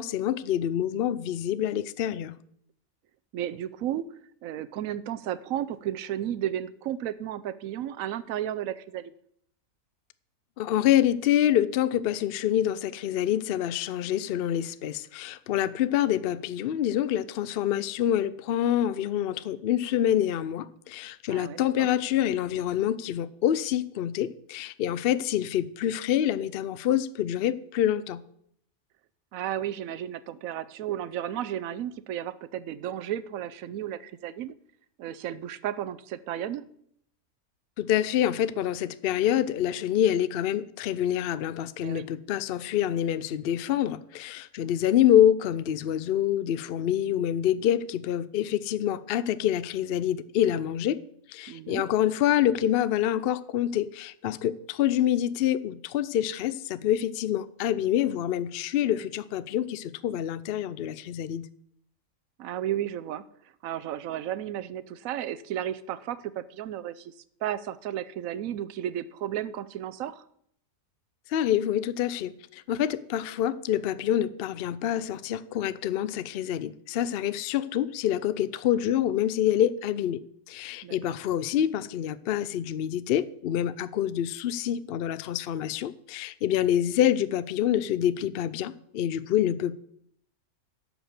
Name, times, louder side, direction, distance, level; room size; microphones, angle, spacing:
voice 1, 0.0-2.3 10.6-28.2 37.8-51.0 51.3-61.4 71.3-89.9, left 11 dB, 70° left, 0.5 m, -26 dB
voice 2, 3.3-4.0 4.4-9.1 21.3-21.9 29.3-34.5 35.0-36.6 41.8-42.1 51.5-51.9 62.4-63.2 63.6-67.1 67.4-70.3 80.8-81.1, right 11 dB, 70° right, 1.0 m, -33 dB
11.5 x 5.1 x 7.5 m
omnidirectional pair, 1.6 m